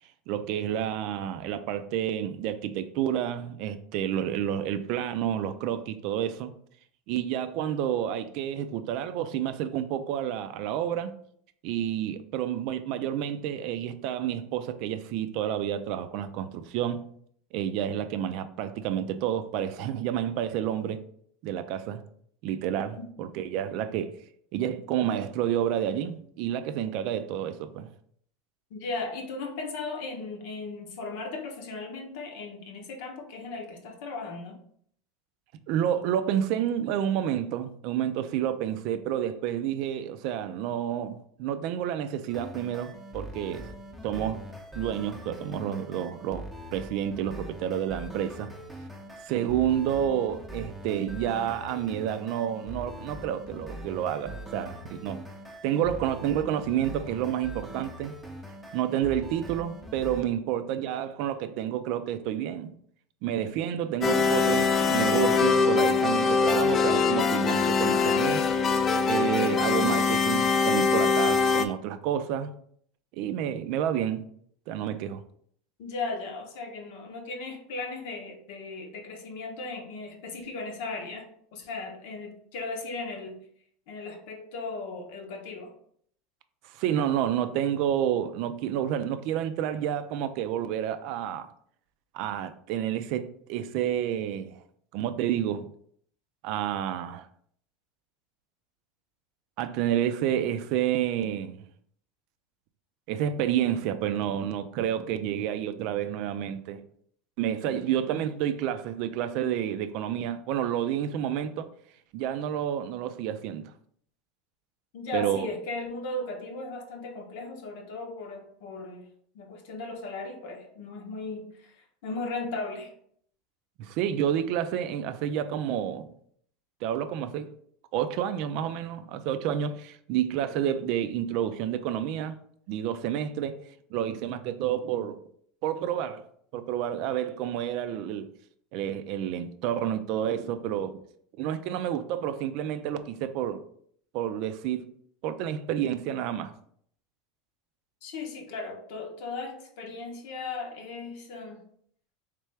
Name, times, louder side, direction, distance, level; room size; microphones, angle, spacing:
voice 1, 0.3-6.5 7.1-11.1 11.6-17.0 17.5-21.0 21.4-22.0 22.4-24.1 24.5-27.9 35.7-43.6 44.0-44.4 44.7-46.5 46.7-48.5 49.2-55.2 55.6-58.1 58.7-62.7 63.2-68.4 69.0-72.5 73.2-74.2 74.7-75.2 86.6-91.5 92.1-94.6 94.9-95.7 96.4-97.3 99.6-101.6 103.1-106.8 107.4-111.7 112.1-113.7 115.1-115.5 123.8-126.1 126.8-127.5 127.9-132.3 132.7-133.6 133.9-135.2 135.6-136.2 136.5-138.3 138.7-141.0 141.4-143.6 144.1-144.9 145.2-146.5, right 10 dB, 60° right, 0.3 m, -29 dB
voice 2, 28.7-34.6 75.8-83.4 83.9-85.7 107.7-107.9 114.9-119.0 119.3-122.9 148.0-151.6, left 3 dB, 70° left, 0.9 m, -37 dB
sound 1, 42.3-60.2, equal, ahead, 0.7 m, -42 dB
sound 2, 64.0-71.6, left 5 dB, 35° left, 0.4 m, -23 dB
3.3 x 3.2 x 3.3 m
supercardioid pair, 105°, 0 cm